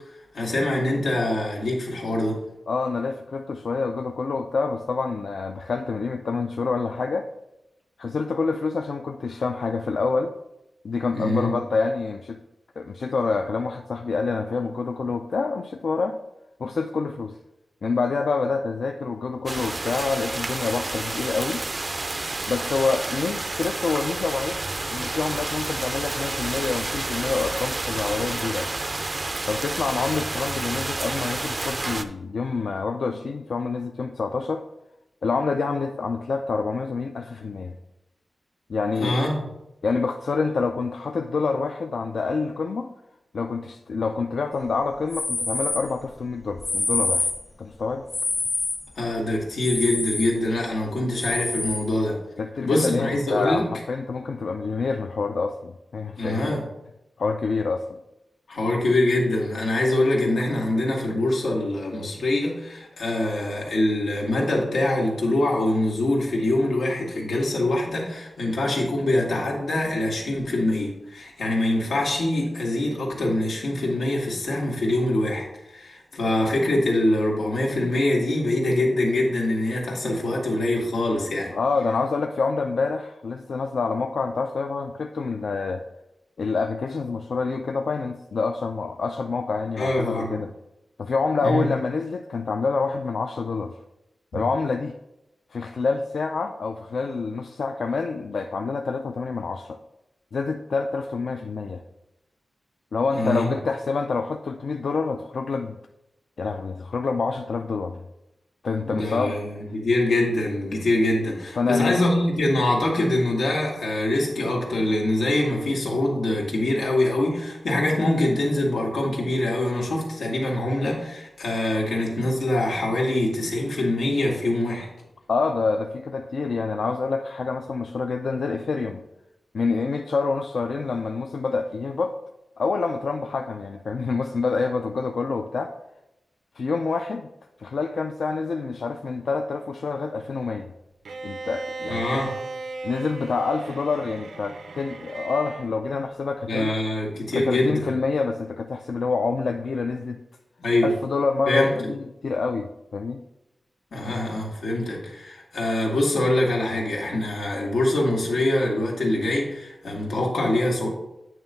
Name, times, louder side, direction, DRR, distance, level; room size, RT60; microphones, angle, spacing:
voice 1, 0.3-2.4 11.1-11.6 39.0-39.4 49.0-52.2 52.6-53.7 56.2-56.6 58.5-81.5 89.8-90.4 91.4-91.6 103.1-103.5 108.8-124.9 141.9-142.3 146.5-147.9 150.6-150.9 151.5-151.9 153.9-160.9, left 1 dB, 90° left, -2 dB, 1.8 m, -24 dB
voice 2, 2.7-7.3 8.0-10.3 10.8-12.4 12.8-16.2 16.6-17.4 17.8-21.7 22.5-24.6 24.9-28.7 29.5-34.6 35.2-37.8 38.7-39.2 39.8-42.9 43.3-47.3 47.6-48.0 52.4-56.6 57.2-58.0 81.5-85.8 86.4-90.5 91.0-93.8 94.3-95.0 95.5-99.8 100.3-101.8 102.9-105.8 106.4-108.0 108.6-109.3 111.6-112.0 125.3-129.1 129.5-132.2 132.6-135.7 136.6-137.3 137.6-140.7 141.2-142.1 142.8-146.7 147.3-150.2 150.8-153.2, left 4 dB, 60° left, 5 dB, 0.4 m, -27 dB
sound 1, 19.5-32.0, right 2 dB, 25° right, 0.4 m, -30 dB
sound 2, 45.1-45.9 46.6-47.4 48.1-48.9 49.6-50.4 51.1-51.9, left 2 dB, 40° left, 1.1 m, -26 dB
Bowed string instrument, 141.0-145.7, right 3 dB, 80° right, 0.5 m, -36 dB
8.9 x 3.2 x 5.5 m, 0.90 s
wide cardioid pair, 180°, 0 cm